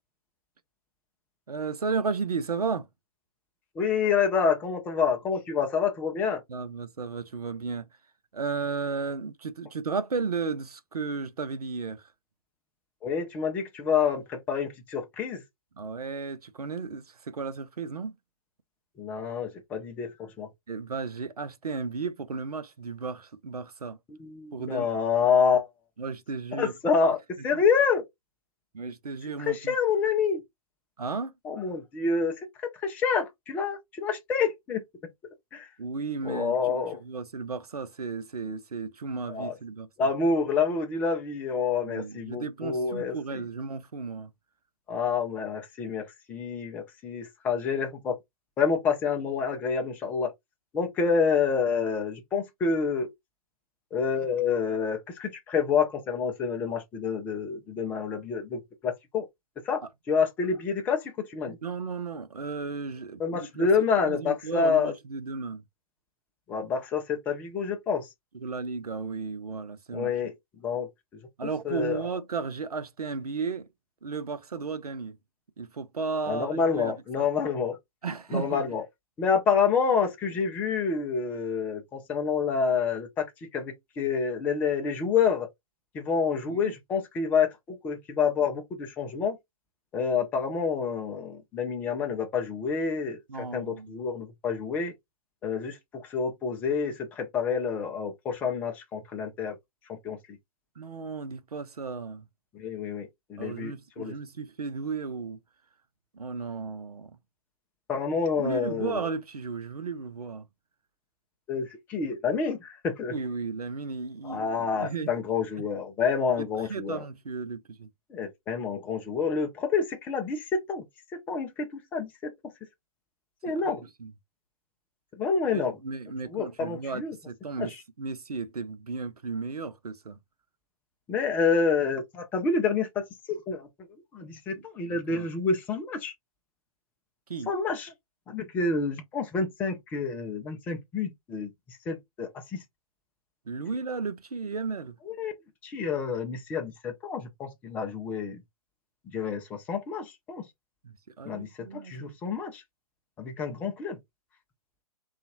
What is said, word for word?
Euh, salut Rachidi, ça va? Oui, Reda, comment tu vas? Comment tu vas? Ça va, tout va bien? Ça va, ça va, tu vas bien. Euh, tu, te tu te rappelles de, de ce que je t'avais dit hier? Oui, tu m'as dit que tu vas me préparer une petite surprise. Ah ouais, tu connais, c'est quoi la surprise, non? Non, j'ai pas d'idée, franchement. Eh ben, j'ai acheté un billet pour le match du Bar- Barça pour demain. Non, Ouais, je te pas jure. ça. T'es sérieux? Ouais, je te C'est jure, très mon cher, pote. mon ami. Hein? Oh mon Dieu, c'est très très cher. Tu l'as, tu l'as acheté? Oui, mais tu, tu Oh, vois, c'est le Barça, c'est, c'est, c'est tout ma vie, ah, c'est le Barça. l'amour, l'amour de la vie. Oh, merci Je dépense beaucoup, tout pour merci. elle, je m'en fous, moi. Ah, merci, merci, merci. Ce sera génial. On va vraiment passer un moment agréable, Inch'Allah. Donc, euh, je pense que Heu, qu'est-ce que tu prévois concernant ce le match de de de de demain, le bio le classico, c'est ça? Ah, Tu as acheté les billets du classico, tu m'as dit? non, non, non, euh, je- Le pour le match de Classico, demain, le pas encore, le Barça match de demain. bah, Barça Celta Vigo, je pense. Sur la Liga, oui, voilà, ce match. Oui, donc je pense, Alors pour heu, moi, car j'ai acheté un billet, le Barça doit gagner. Il faut bah, pas jouer normalement avec ça. normalement normalement. Mais apparemment, ce que j'ai vu, heu, concernant la la tactique avec, heu, les les les joueurs qui vont jouer, je pense qu'il va être beaucoup qu'il va avoir beaucoup de changements. Heu, apparemment, heu, Lamine Yamal ne va pas jouer, certains d'autres Non, joueurs ne vont pas jouer, heu, juste pour se reposer et se préparer le au prochain match contre l'Inter Champions League. non, dis pas ça. Oui, oui, oui, je l'ai Alors je me, vu sur je le me suis fait douer ou... Oh non. Je apparemment, voulais le voir, heu, le petit jeu, je voulais le voir. heu, c'est qui? Lamine? Oui, oui, Lamine, il, Ah, c'est un il- grand joueur, vraiment il un est grand très joueur. talentueux, le petit. Eh, vraiment un grand joueur. Le problème, c'est qu'il a dix-sept ans, dix-sept ans, il fait tout ça, dix-sept ans, c'est c'est C'est énorme, hallucinant. c'est vraiment Mais, énorme. mais, Un mais quand joueur tu vois à talentueux dans dix-sept cet ans, âge. Messi, Messi était bien plus meilleur que ça. Mais heu, tu as vu les dernières statistiques? Heu, à dix-sept ans, il a déjà Dis-moi. joué cent matchs, Qui? cent matchs avec, heu, je pense vingt-cinq, heu, vingt-cinq buts, heu, dix-sept assists. Lui là, le petit M L. Le petit, heu, Messi à dix-sept ans, je pense qu'il a joué, je dirais soixante matchs, je pense. C'est Mais à dix-sept ans, hallucinant tu ça. joues cent matchs avec un grand club.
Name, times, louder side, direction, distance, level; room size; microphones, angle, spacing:
voice 1, 1.5-2.9 6.5-7.9 8.3-12.1 15.8-18.2 20.7-24.0 24.5-24.9 26.0-26.7 27.5-27.6 28.7-29.8 31.0-31.3 35.8-40.1 41.8-44.3 61.5-63.7 64.1-65.6 68.4-70.1 71.4-73.7 74.0-75.2 75.6-77.3 78.0-78.6 86.5-86.7 93.3-93.9 100.8-102.2 103.4-105.4 106.1-107.2 108.4-110.5 113.1-115.1 115.6-115.7 116.4-117.9 123.5-123.6 124.0-124.1 125.5-127.7 128.0-130.2 134.5-135.3 137.3-137.5 143.5-145.0 150.8-152.2, right 4 dB, 85° right, 0.5 m, -34 dB
voice 2, 3.7-6.4 13.0-15.4 19.0-20.5 24.1-25.7 26.5-28.0 29.4-30.4 31.4-34.8 35.5-35.7 36.2-37.0 39.3-39.6 40.0-43.4 44.9-48.2 48.6-50.3 50.7-53.1 53.9-59.3 59.6-61.6 63.2-64.9 66.5-68.1 69.9-71.2 71.6-72.0 76.3-77.8 78.3-78.8 79.2-85.5 85.9-89.4 89.9-94.9 95.4-99.6 99.9-100.2 102.5-104.1 107.9-109.0 111.5-113.1 114.2-117.0 118.1-120.8 121.1-122.3 123.4-123.8 125.1-125.8 126.3-127.2 127.6-127.8 131.1-133.7 134.1-136.1 137.5-137.9 138.3-142.6 145.1-145.3 145.6-148.4 149.1-150.5 151.2-152.6 153.2-154.0, left 5 dB, 10° left, 0.4 m, -28 dB
3.8 x 2.4 x 2.5 m
figure-of-eight pair, 125°, 19 cm